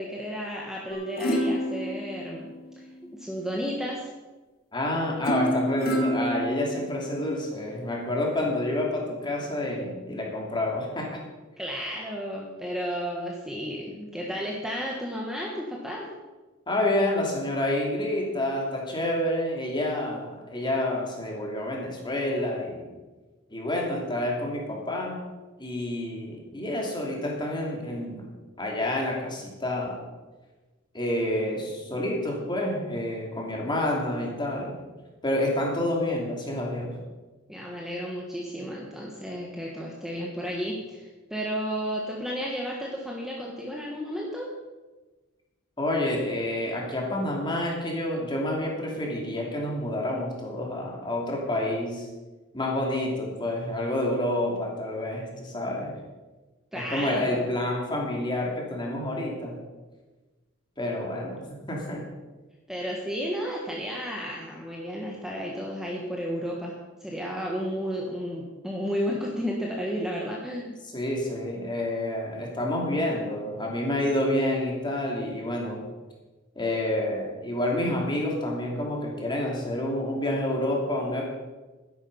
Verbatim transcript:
de querer a, aprender ahí a hacer sus donitas. Ah, ah, está aprendiendo. Ah, y ella siempre hace dulce. Me acuerdo cuando yo iba para tu casa y, y la compraba. Claro, pero sí. ¿Qué tal está tu mamá, tu papá? Ah, bien, la señora Ingrid está, está chévere. Ella, ella se devolvió a Venezuela y, y bueno, está con mi papá. Y, y eso, ahorita están en, en- allá en la casita eh, solitos, pues, eh, con mi hermano y tal. Pero están todos bien, gracias a Dios. Ya, me alegro muchísimo entonces que todo esté bien por allí. Pero, ¿tú planeas llevarte a tu familia contigo en algún momento? Oye, eh, aquí a Panamá es que yo, yo más bien preferiría que nos mudáramos todos a, a otro país más bonito, pues algo de Europa tal vez, tú sabes. Es como el, el Claro. plan familiar que tenemos ahorita, pero bueno. Pero sí, no, estaría muy bien estar ahí todos ahí por Europa. Sería un muy, un- un muy buen continente para vivir, la verdad. Sí, sí, eh, estamos viendo, a mí me ha ido bien y tal, y, y bueno, eh, igual mis amigos también como que quieren hacer un, un viaje a Europa, un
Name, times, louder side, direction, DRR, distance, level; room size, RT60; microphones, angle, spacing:
voice 1, 0.0-2.5 2.8-4.1 11.6-16.1 37.5-44.5 56.7-57.4 62.7-66.7 67.0-70.7, equal, ahead, -3 dB, 1.4 m, -33 dB
sound 1, 0.9-3.2 5.3-7.3 7.8-7.9, equal, 50° left, 2.0 m, -29 dB
voice 2, 4.7-11.2 16.7-22.9 23.5-25.2 25.6-28.3 28.6-30.0 30.9-34.8 35.2-36.9 45.8-52.1 52.5-55.9 56.7-59.5 60.8-62.0 70.9-75.8 76.6-81.2, left 1 dB, 25° left, -1 dB, 3.0 m, -28 dB
12.0 x 10.5 x 5.5 m, 1.2 s
head